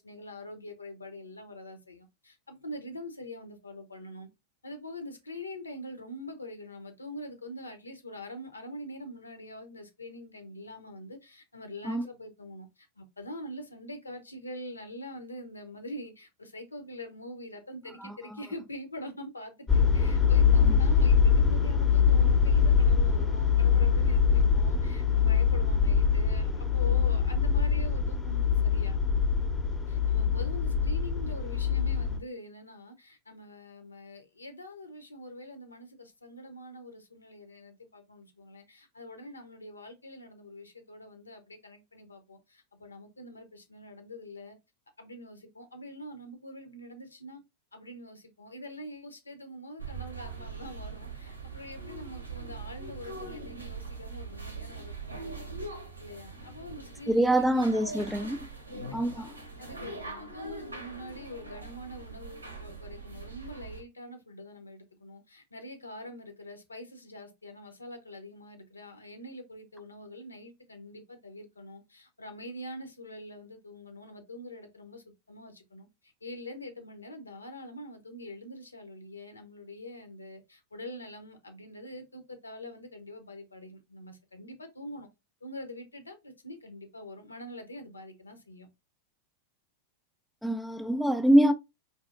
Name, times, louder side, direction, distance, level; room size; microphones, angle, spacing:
voice 1, 0.0-4.3 4.6-29.1 29.9-44.6 45.0-47.4 47.7-55.6 56.0-57.6 58.9-59.3 59.6-85.1 85.4-88.7, left 1 dB, 80° left, 0.8 m, -44 dB
sound 1, 19.7-32.2, left 6 dB, 15° left, 0.7 m, -23 dB
sound 2, 49.8-63.8, right 3 dB, 80° right, 0.8 m, -42 dB
voice 2, 57.1-58.4 58.9-59.3 90.4-91.5, right 1 dB, ahead, 0.3 m, -24 dB
4.1 x 2.7 x 2.4 m
figure-of-eight pair, 90°, 0 cm